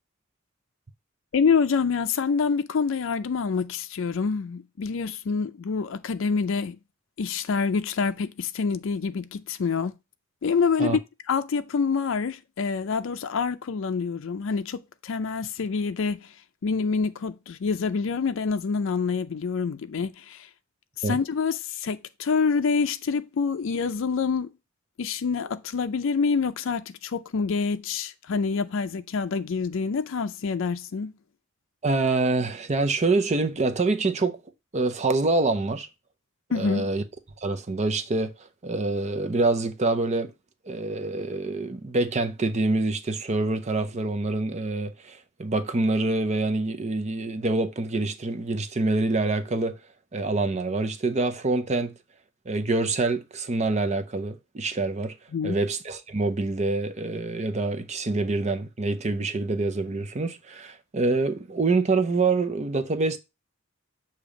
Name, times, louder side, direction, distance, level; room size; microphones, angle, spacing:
voice 1, 1.3-6.8 7.2-9.9 10.4-11.0 11.3-16.3 16.6-20.5 21.0-24.5 25.0-31.1 36.5-36.9 55.3-55.6, left 5 dB, 65° left, 0.4 m, -26 dB
voice 2, 31.8-34.4 34.7-35.9 36.5-37.0 37.4-38.3 38.6-40.3 40.7-49.8 50.1-52.0 52.5-55.1 55.4-63.2, right 3 dB, 35° right, 0.6 m, -26 dB
6.8 x 2.8 x 4.9 m
head